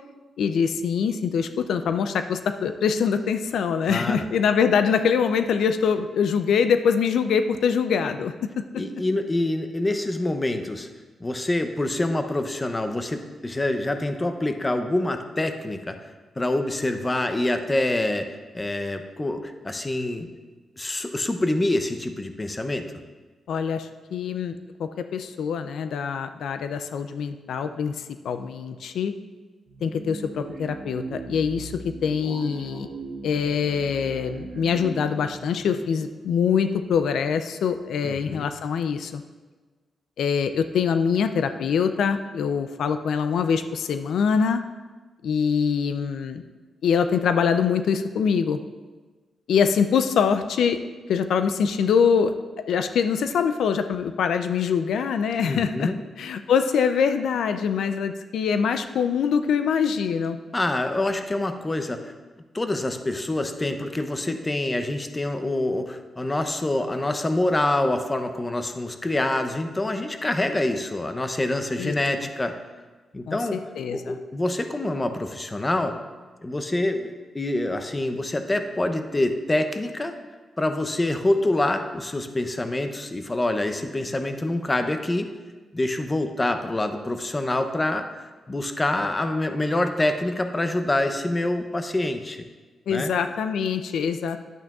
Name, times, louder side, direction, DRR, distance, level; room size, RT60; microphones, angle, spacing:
voice 1, 0.4-8.6 23.5-29.1 29.8-32.9 33.2-39.2 40.2-44.6 45.2-46.4 46.8-48.6 49.5-50.8 51.1-52.3 52.7-55.9 56.2-60.4 71.8-71.9 73.3-74.2 92.9-94.4, left 6 dB, 85° left, 9 dB, 0.4 m, -24 dB
voice 2, 3.9-4.3 8.7-10.9 11.2-16.0 16.4-20.3 20.8-22.9 38.0-38.5 55.4-56.0 60.5-62.1 62.5-72.6 73.1-73.6 73.9-76.0 76.4-80.1 80.6-85.3 85.7-92.4 92.9-93.1, left 1 dB, 20° left, 7 dB, 0.6 m, -26 dB
sound 1, 29.7-36.9, right 3 dB, 50° right, 0.8 m, -39 dB
10.5 x 8.8 x 2.4 m, 1.3 s
cardioid pair, 95°, 0 cm